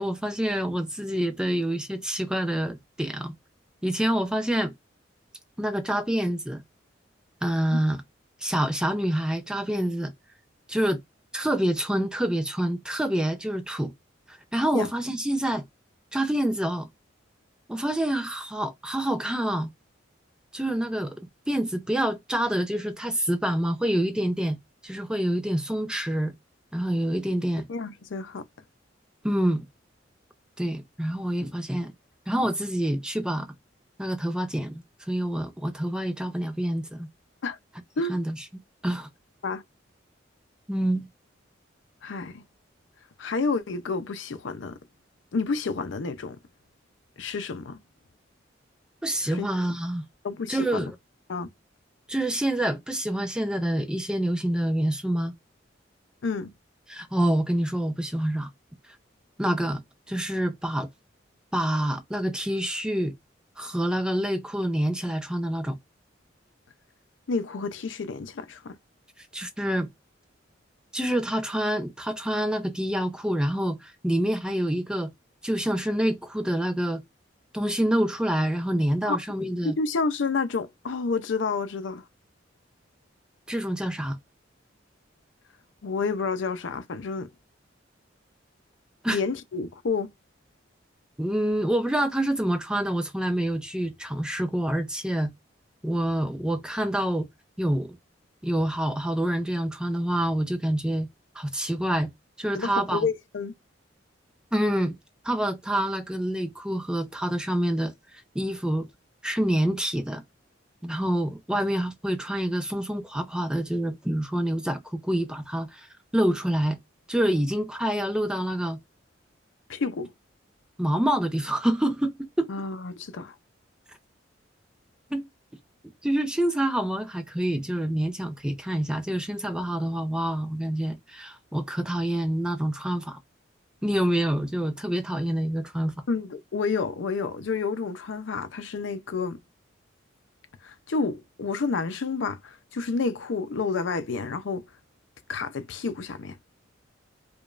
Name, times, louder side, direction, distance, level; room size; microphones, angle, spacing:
voice 1, 0.0-3.3 3.8-4.7 5.6-6.6 7.4-8.0 8.4-10.1 10.7-11.0 11.3-13.9 14.3-15.6 16.1-16.9 17.7-19.7 20.5-24.6 24.8-26.3 26.7-27.6 29.2-29.6 30.6-31.9 32.3-33.5 34.0-37.1 38.1-38.4 38.8-39.1 40.7-41.1 49.0-50.0 50.5-50.9 52.1-55.3 56.9-58.5 59.4-59.8 60.1-60.9 61.5-63.1 63.6-65.8 69.3-69.9 70.9-75.1 75.4-77.0 77.5-79.7 83.5-84.2 89.0-89.2 91.2-95.3 95.8-97.3 97.6-98.0 98.4-101.1 101.4-102.1 102.4-103.1 104.5-105.0 105.2-107.9 108.3-108.9 109.2-110.2 110.8-115.9 116.1-116.8 117.1-118.8 120.8-122.5 125.1-125.3 126.0-133.2 133.8-135.9, right 1 dB, 5° right, 0.4 m, -27 dB
voice 2, 27.7-28.4 37.4-37.6 38.0-38.2 39.4-39.6 42.0-42.4 43.2-44.8 45.3-46.4 47.2-47.8 49.2-49.5 50.2-50.9 51.3-51.5 56.2-56.5 67.3-68.8 79.1-79.2 79.8-82.0 85.8-87.3 89.1-90.1 102.5-103.5 119.7-120.1 122.5-123.3 136.1-139.4 140.6-144.6 145.3-146.4, left 4 dB, 75° left, 0.5 m, -29 dB
4.9 x 2.3 x 2.4 m
head